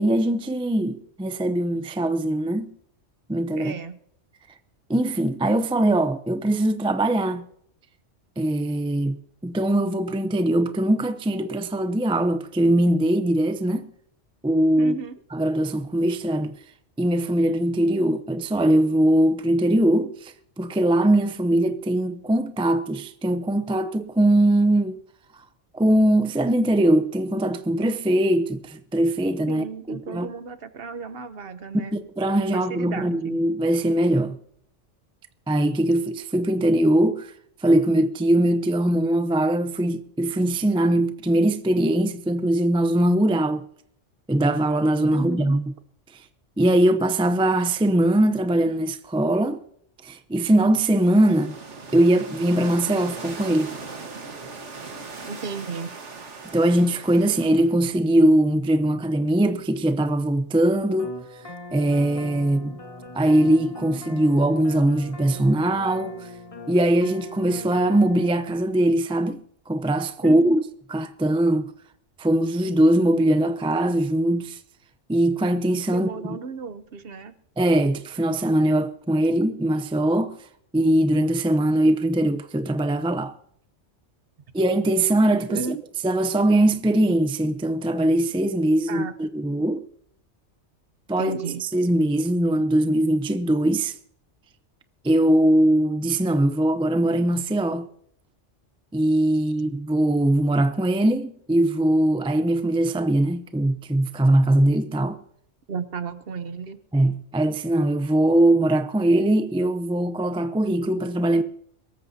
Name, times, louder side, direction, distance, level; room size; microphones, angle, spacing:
voice 1, 0.0-2.7 3.3-3.7 4.9-7.5 8.4-9.2 9.4-13.9 14.4-14.9 15.3-16.6 17.0-25.0 25.7-30.3 31.9-34.4 35.5-37.3 37.6-43.7 44.3-45.7 46.6-49.6 50.0-51.5 51.9-53.7 56.5-61.2 61.7-62.7 63.1-66.3 66.7-69.4 69.7-70.6 70.9-71.7 72.2-74.6 75.1-76.1 77.6-80.3 80.7-83.4 84.5-85.8 86.0-89.8 91.1-94.0 95.0-97.9 98.9-105.2 106.9-111.4, right 1 dB, 10° right, 0.3 m, -21 dB
voice 2, 3.6-4.0 14.8-15.2 29.5-31.9 32.5-33.4 45.1-45.6 55.3-55.9 70.2-70.6 75.9-77.3 85.5-85.8 88.9-89.1 91.2-91.6 105.7-106.8, right 5 dB, 55° right, 1.0 m, -34 dB
sound 1, 50.7-57.8, right 4 dB, 75° right, 1.8 m, -39 dB
sound 2, 61.0-68.4, left 3 dB, 30° left, 1.3 m, -40 dB
22.5 x 14.0 x 2.8 m
omnidirectional pair, 1.2 m